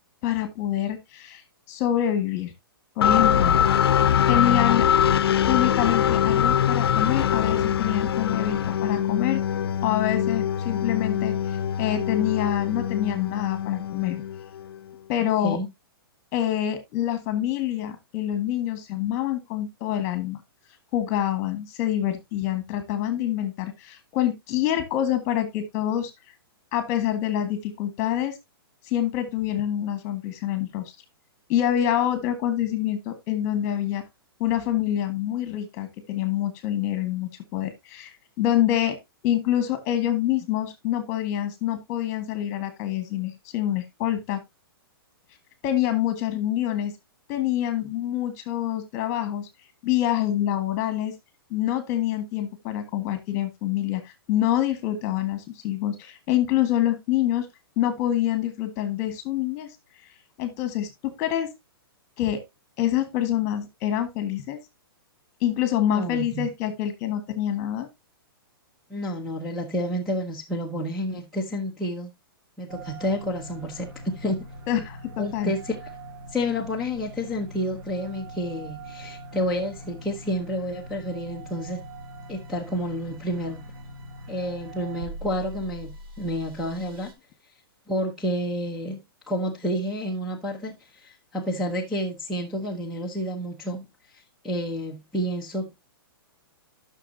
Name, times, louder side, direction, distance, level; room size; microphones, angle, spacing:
voice 1, 0.2-2.5 2.9-3.6 4.3-4.9 5.5-9.4 9.8-14.2 15.1-15.6 16.3-20.4 20.9-26.1 26.7-28.4 28.9-30.8 31.5-34.0 34.4-39.0 39.2-44.4 45.6-46.9 47.3-49.5 49.8-51.1 51.5-54.0 54.3-57.5 57.8-59.7 60.4-61.5 62.2-62.4 62.8-64.6 65.4-67.9 74.7-75.5, left 12 dB, 25° left, 1.6 m, -26 dB
sound 1, 3.0-14.8, left 9 dB, 80° left, 0.7 m, -23 dB
voice 2, 65.9-66.5 68.9-72.1 72.6-74.5 75.2-75.8 76.3-81.8 82.3-83.7 84.3-87.1 87.9-90.8 91.0-93.8 94.4-95.8, equal, ahead, 0.9 m, -30 dB
sound 2, 72.7-87.1, right 1 dB, 65° right, 3.1 m, -42 dB
12.5 x 6.3 x 2.7 m
hypercardioid pair, 170°, 12 cm